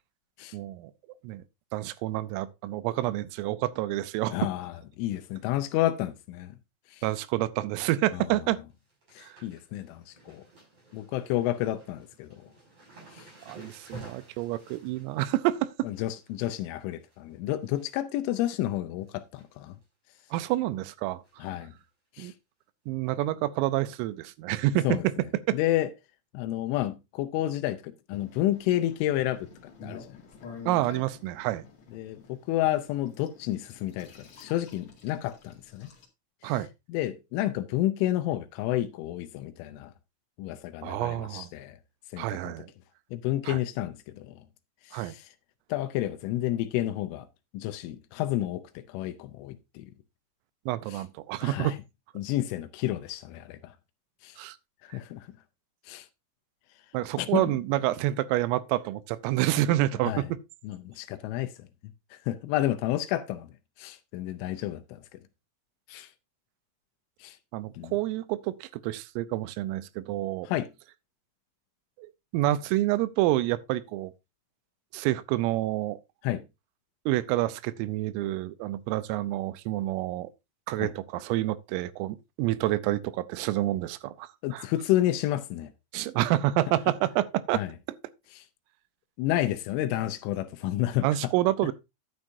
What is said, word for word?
もうね、男子校なんで、ああの、おバカな連中が多かったわけですよ。ああ、いいですね。男子校だったんですね。男子校だったんです。いいですね、男子校。僕は共学だったんですけど。あ、いいっすよな、共学いいな。女子、女子に溢れてたんで、ど、どっちかっていうと女子の方が多かったのかな。あ、そうなんですか。はい。なかなかパラダイスですね。そうですね。で、あの、まあ、高校時代とか、あの文系理系を選ぶとかってあるじゃないですか。ああ、ありますね。はい。で、僕はそのどっちに進みたいとか正直なかったんですよね。はい。で、なんか文系の方が可愛い子多いぞみたいな噂が流れまして、選挙の時に。で、文系にしたんですけど、はい。蓋を開ければ全然理系の方が女子、数も多くて可愛い子も多いっていう。なんとなんと。はい。人生の岐路でしたね、あれが。なんかそこはなんか選択が誤ったと思っちゃったんですよね、多分。はい、まあ仕方ないですよね。まあでも楽しかったので、全然大丈夫だったんですけど。あの、こういうこと聞くと失礼かもしれないですけど、はい。夏になると、やっぱりこう、制服の上から透けて見える、あの、ブラジャーの紐の影とか、そういうのって、こう、見とれたりとかってするもんですか？普通にしますね。はい。ないですよね、男子校だとそんなの。男子校だと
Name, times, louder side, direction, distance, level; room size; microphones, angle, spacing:
voice 1, 0.5-0.9 1.2-1.4 1.7-4.4 7.0-8.6 9.2-9.3 13.5-15.7 20.3-21.2 22.2-22.3 22.9-25.1 25.5-25.6 30.7-31.6 36.4-36.7 40.8-41.5 42.2-42.7 43.5-43.6 44.9-45.2 50.7-51.8 54.4-54.6 54.9-55.0 56.9-60.4 67.5-70.5 72.0-74.1 74.9-76.0 77.1-80.3 80.7-84.7 85.9-87.6 91.0-91.7, right 15 dB, 85° right, 3.3 m, -28 dB
voice 2, 4.3-6.5 6.9-7.0 8.1-8.3 9.1-10.4 10.9-12.4 13.1-13.2 15.8-19.7 21.4-21.7 22.2-22.3 24.8-25.0 25.5-25.9 26.3-29.5 29.8-30.1 31.9-34.1 34.4-35.9 36.9-39.9 40.4-41.8 42.1-42.5 43.1-44.4 44.9-45.2 45.7-47.3 47.5-49.9 50.9-51.0 51.4-51.7 52.2-53.7 54.2-54.4 54.9-55.3 55.9-56.1 57.2-57.4 60.1-60.3 60.6-61.5 62.1-63.5 63.8-65.0 65.9-66.1 67.2-67.4 67.8-67.9 70.5-70.7 76.2-76.4 80.8-80.9 84.4-85.7 87.5-87.7 89.2-91.1, left 14 dB, 80° left, 3.0 m, -30 dB
sound 1, 8.4-8.5 8.7-17.9 18.3-18.7 19.0-19.8 20.2-20.3 21.2-21.5 21.8-21.9 22.2-22.3 23.9-24.0 24.8-24.9, right 2 dB, 25° right, 6.7 m, -52 dB
sound 2, 28.1-36.0, left 5 dB, 45° left, 1.8 m, -49 dB
11.5 x 9.5 x 2.6 m
omnidirectional pair, 5.9 m